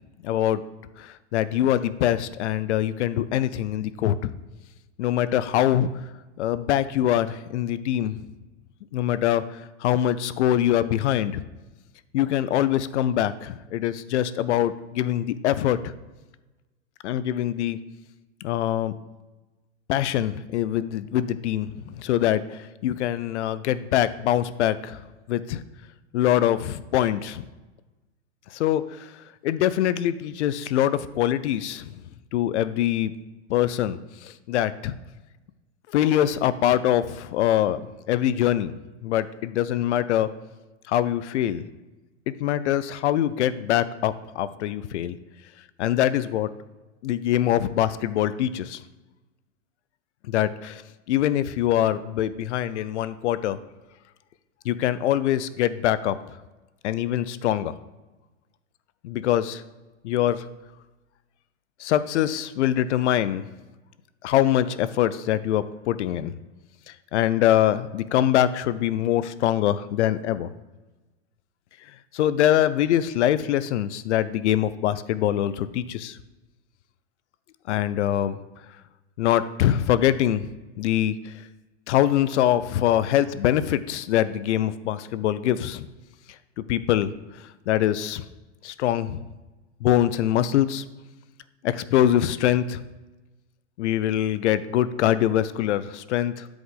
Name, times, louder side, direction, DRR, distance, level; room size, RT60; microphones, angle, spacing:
voice 1, 0.2-0.6 1.0-4.3 5.0-5.9 6.4-8.3 8.9-11.4 12.1-15.9 17.0-17.8 18.4-18.9 19.9-25.0 25.3-25.6 26.1-27.5 28.5-29.1 29.4-32.0 32.3-33.1 33.5-34.9 35.9-37.8 38.1-38.7 39.0-40.3 40.9-41.7 42.3-45.2 45.8-46.5 47.0-48.8 50.3-50.8 51.1-53.6 54.6-56.2 56.8-57.7 59.0-59.6 60.0-60.5 61.8-63.4 64.2-66.3 67.1-70.5 72.1-76.2 77.7-78.4 79.2-81.3 81.9-85.9 86.7-87.1 87.7-88.2 88.6-89.3 89.8-90.8 91.6-92.8 93.8-96.5, left 11 dB, 70° left, 15 dB, 0.6 m, -23 dB
11.0 x 5.1 x 3.9 m, 1.1 s
hypercardioid pair, 130°, 36 cm